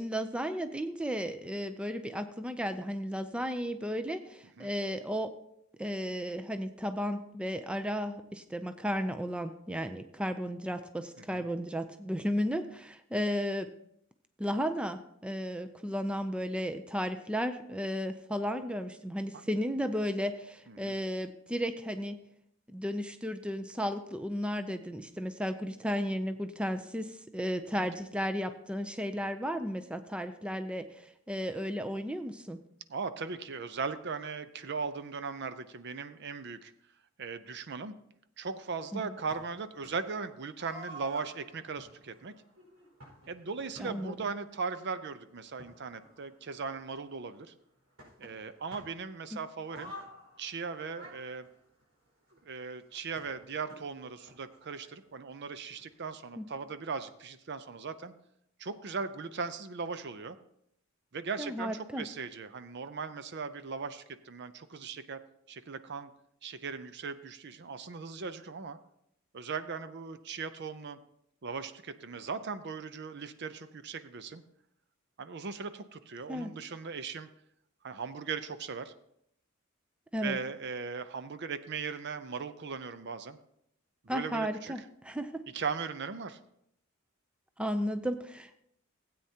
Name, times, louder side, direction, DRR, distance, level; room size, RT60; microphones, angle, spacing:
voice 1, 0.0-5.3 5.8-13.7 14.4-22.2 22.7-32.6 38.9-39.1 43.8-44.2 49.3-49.4 56.4-56.5 61.4-62.0 76.3-76.5 80.1-80.4 84.1-85.4 87.6-88.6, equal, 5° right, 9 dB, 0.4 m, -34 dB
voice 2, 11.2-11.5 19.3-19.4 20.7-21.0 27.8-27.9 30.5-30.6 32.9-36.7 37.2-37.9 38.4-42.3 43.3-47.5 48.2-49.9 50.4-51.5 52.4-58.1 58.6-60.4 61.1-65.2 65.5-66.1 66.4-68.8 69.3-71.0 71.4-74.4 75.2-77.3 77.8-78.9 80.2-83.4 84.0-84.7 85.5-86.4, right 5 dB, 55° right, 12 dB, 0.6 m, -38 dB
sound 1, 39.3-40.2 40.6-44.3 45.1-45.2 45.4-47.4 48.0-49.1 49.6-52.4 53.1-55.1 55.4-55.5 55.8-55.9 56.5-56.6, equal, 80° right, 4.9 m, -51 dB
16.0 x 8.6 x 2.8 m, 0.74 s
head